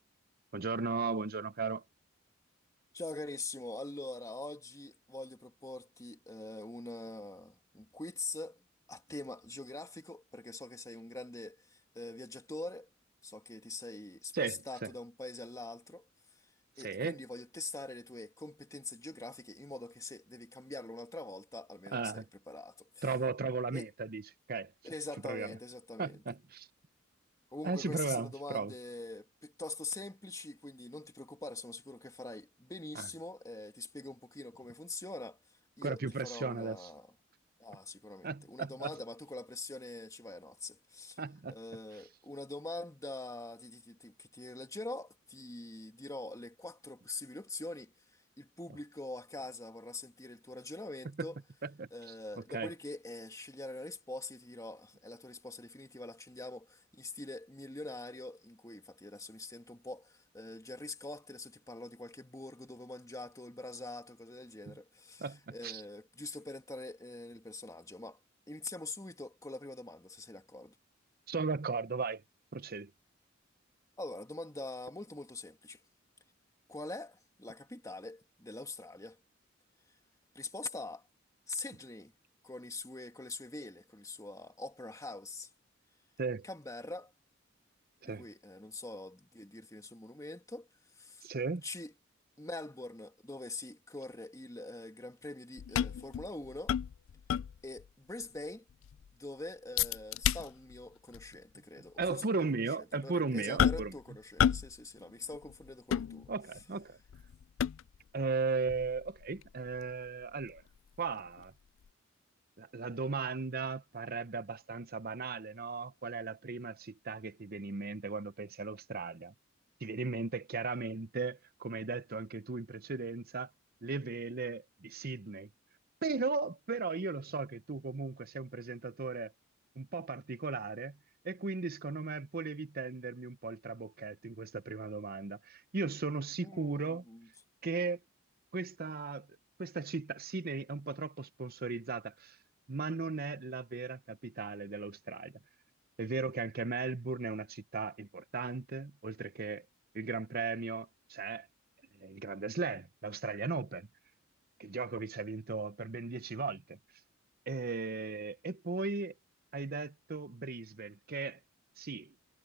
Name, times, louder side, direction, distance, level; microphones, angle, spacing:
voice 1, 0.5-1.8 14.3-14.9 16.8-17.2 21.9-22.3 23.0-24.2 24.5-24.7 25.2-25.5 26.0-26.7 27.6-28.7 32.9-33.1 35.8-36.9 38.2-38.9 41.2-41.6 51.2-51.3 51.6-51.9 52.5-52.7 64.7-64.8 65.2-65.8 71.3-72.2 72.5-72.9 86.2-86.5 88.0-88.2 91.2-91.6 102.0-103.9 106.3-107.0 108.1-110.6 111.0-111.5 112.6-119.3 119.8-123.5 123.8-125.5 126.0-129.3 129.8-131.0 131.2-137.0 137.6-138.0 138.5-139.3 139.6-142.4 142.7-145.3 146.0-149.6 149.9-151.5 152.0-153.9 154.6-156.8 157.5-159.1 159.5-161.4 161.8-162.1, right 4 dB, 50° right, 0.8 m, -36 dB
voice 2, 2.9-8.6 8.9-12.9 13.2-16.1 16.8-23.1 23.7-23.9 24.8-26.2 27.5-35.4 35.8-37.1 37.6-41.2 41.5-47.9 48.4-51.4 51.9-68.2 68.5-70.8 74.0-75.8 76.7-79.2 80.4-81.0 81.5-82.1 82.4-85.5 86.4-87.1 88.0-90.7 90.9-91.3 91.6-91.9 92.4-96.8 97.6-98.7 99.1-106.3 136.4-137.3, left 2 dB, 15° left, 1.9 m, -44 dB
sound 1, 95.6-97.9 98.2-98.3 98.7-99.1 99.8-100.9 101.1-101.3 102.0-102.1 103.6-104.0 104.4-104.8 105.0-106.6 107.1-108.1 108.7-111.5 111.8-111.9, left 9 dB, 70° left, 0.3 m, -33 dB
head